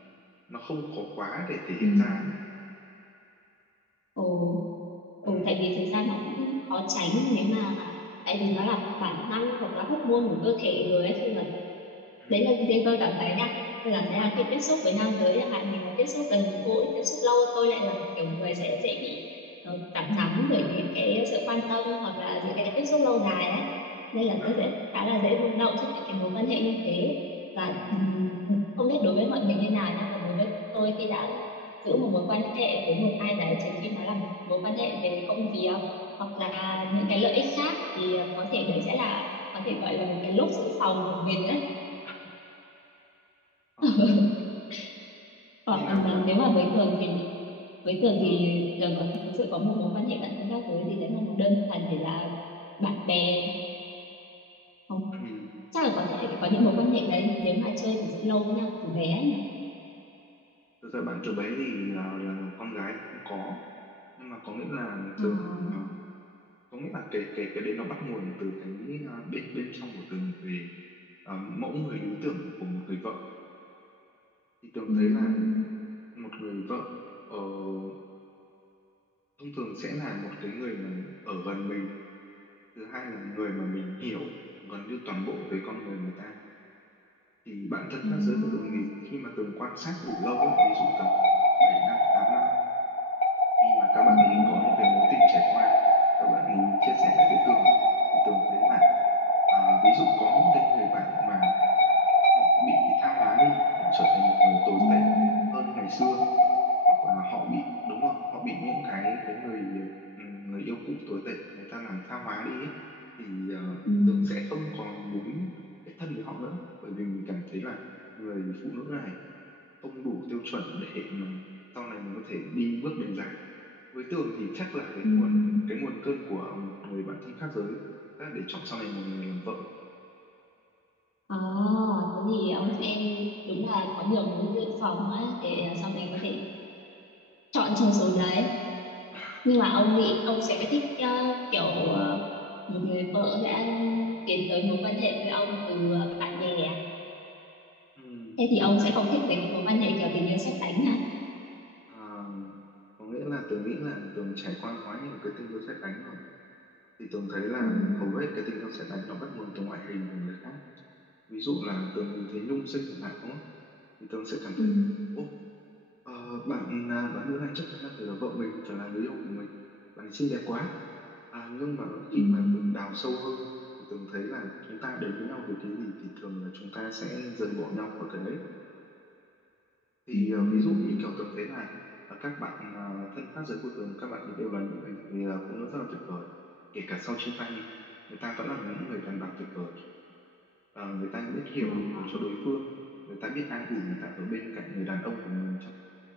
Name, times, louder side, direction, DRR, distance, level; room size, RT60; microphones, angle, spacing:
voice 1, 0.5-2.3 5.2-5.5 12.2-12.5 14.2-14.5 24.4-24.8 27.7-28.0 36.9-37.2 42.0-42.3 43.8-44.3 45.7-46.4 48.2-48.4 55.1-55.5 56.2-56.5 60.8-63.6 64.2-66.0 66.7-70.7 71.3-73.3 74.6-75.6 76.1-76.9 77.3-77.9 79.4-81.9 82.8-84.3 84.6-86.3 87.5-91.1 91.6-92.6 93.6-95.8 96.2-97.7 98.2-98.9 99.5-101.5 102.3-105.0 105.5-106.3 106.9-109.9 110.2-112.7 113.2-115.5 115.9-117.8 118.2-119.2 119.8-121.4 121.7-123.4 123.9-127.8 128.2-129.7 132.6-132.9 136.1-136.2 139.1-139.4 148.0-148.7 151.9-152.6 153.0-156.2 157.0-160.6 161.3-163.4 164.0-164.7 165.2-165.3 166.1-169.5 170.0-170.7 171.3-173.5 173.9-178.4 180.1-181.8 182.1-186.3 186.7-187.6 188.1-189.7 190.7-192.7 193.1-195.7, left 1 dB, 10° left, -4 dB, 0.9 m, -35 dB
voice 2, 1.8-2.2 4.2-4.6 5.2-7.9 8.3-11.5 12.3-13.5 13.8-19.2 19.6-23.6 24.1-27.1 27.5-31.4 31.8-35.8 36.2-39.2 39.5-41.6 43.8-44.2 44.7-44.9 45.7-47.2 47.8-52.3 52.8-53.5 54.9-55.0 55.7-59.4 65.2-65.7 74.9-75.6 88.0-88.9 94.1-94.5 104.8-105.5 113.8-114.3 125.0-125.6 131.3-136.4 137.5-138.5 139.4-142.2 142.7-146.8 148.4-151.0 157.6-158.1 164.6-165.0 172.1-172.7 180.1-181.0 191.6-192.2, left 2 dB, 70° left, -1 dB, 1.5 m, -26 dB
sound 1, 90.1-109.5, left 1 dB, 30° left, 1.0 m, -22 dB
26.0 x 11.0 x 2.3 m, 2.9 s
head